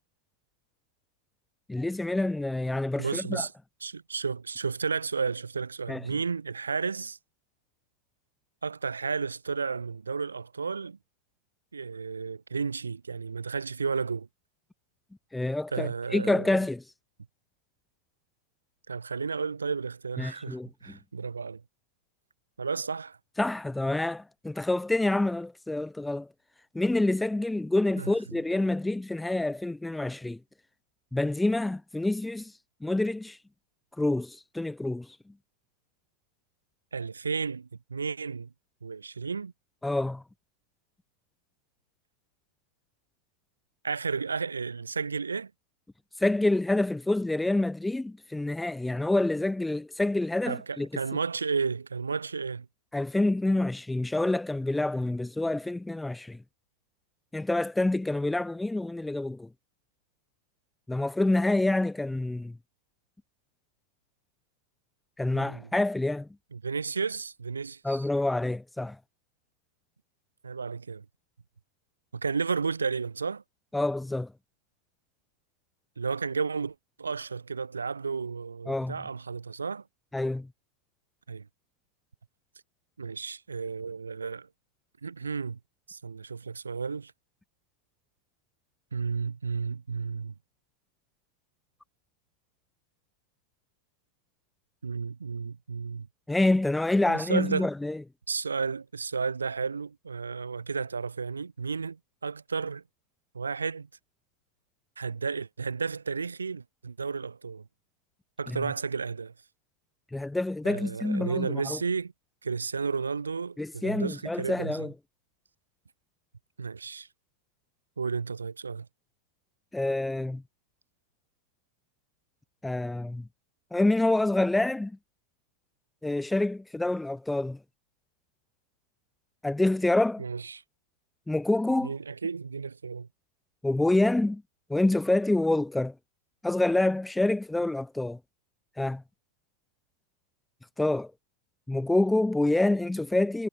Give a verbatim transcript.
الاي سي ميلان يعني بص برشلونه. بص ش- شوف شفت لك سؤال شفت لك سؤال ماشي. مين الحارس، اكتر حارس طلع من دوري الابطال آه، كلين شيت، يعني ما دخلش فيه ولا جول. آه، اكتر ايكار آه، كاسياس. طب خليني اقول طيب الاختيار. ماشي. برافو عليك. خلاص صح. صح تمام، انت خوفتني يا عم، انا قلت قلت غلط. مين اللي سجل جون الفوز لريال مدريد في نهائي ألفين واتنين وعشرين؟ بنزيما، فينيسيوس، مودريتش، كروز، توني كروز. ألفين واتنين وعشرين. اه. اخر آخر- اللي سجل ايه؟ سجل هدف الفوز لريال مدريد في النهائي، يعني هو اللي سجل سجل الهدف طب اللي ك- كان كسب. ماتش ايه كان ماتش ايه ألفين واتنين وعشرين، مش هقول لك كان بيلعبوا مين، بس هو ألفين واتنين وعشرين. انت بقى استنتج كانوا بيلعبوا مين ومين اللي جاب الجول. ده المفروض نهائي يعني، كان كان مع حافل يعني. فينيسيوس اه فينيسيوس. برافو عليك، صح. عيب عليك كده. وكان ليفربول تقريبا صح؟ اه بالظبط. اللي هو كان جابه متقشر كده، اتلعب له اه بتاع قام حاططها صح؟ ايوه. ايوه. ماشي أه... استنى اشوف لك سؤال. م- م- م- م- م- م. ايه انت ناوي لي على نية السؤال فيه ده ولا ايه؟ السؤال السؤال ده حلو، أه... واكيد هتعرفه. يعني مين اكتر واحد هدا... الهداف التاريخي لدوري الابطال، اكتر واحد سجل اهداف؟ الهداف ده كريستيانو أه... رونالدو ليونيل معروف. ميسي، كريستيانو رونالدو، كريستيانو، ليفاندوسكي، سؤال كريم سهل بنزيما. قوي. ماشي. قول انت طيب سؤال. آه آه مين هو اصغر لاعب آه شارك في دوري الابطال؟ اديك اختيارات: ماشي. موكوكو، دي اكيد اديني اختيارات. وبويان، وانسو فاتي، وولكر. اصغر لاعب شارك في دوري الابطال. ها، اختار: موكوكو، بويان، انسو فاتي.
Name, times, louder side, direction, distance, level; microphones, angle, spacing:
voice 1, 1.7-3.5 5.9-6.0 15.3-16.8 20.2-20.7 23.4-26.3 26.7-30.4 31.1-32.5 32.8-33.4 34.0-35.1 39.8-40.2 46.2-50.9 52.9-56.4 57.3-59.5 60.9-62.6 65.2-66.3 67.8-69.0 73.7-74.3 78.7-79.0 80.1-80.5 96.3-98.0 108.5-108.6 110.1-111.8 113.6-114.9 119.7-120.4 122.6-123.3 123.7-125.0 126.0-127.6 129.4-130.2 131.3-131.9 133.6-134.4 134.7-135.9 136.4-138.2 138.8-139.0 140.8-141.1 141.7-143.5, left 2 dB, 5° left, 0.3 m, -27 dB
voice 2, 3.0-3.5 3.8-7.2 8.6-11.0 11.7-14.3 15.7-16.6 18.9-21.6 22.6-23.2 28.0-28.1 36.9-38.5 38.8-39.5 43.8-45.5 50.5-52.7 65.3-65.7 66.5-68.1 70.4-71.0 72.1-73.4 76.0-79.8 81.3-81.5 83.0-84.5 85.0-85.6 85.9-87.1 88.9-90.3 94.8-96.1 97.1-97.7 98.3-102.8 103.3-103.9 105.0-107.7 108.4-109.3 110.6-112.1 112.4-114.9 116.6-117.1 118.0-118.9 130.2-130.6 131.8-133.1, right 5 dB, 75° right, 1.8 m, -32 dB
figure-of-eight pair, 90°, 0 cm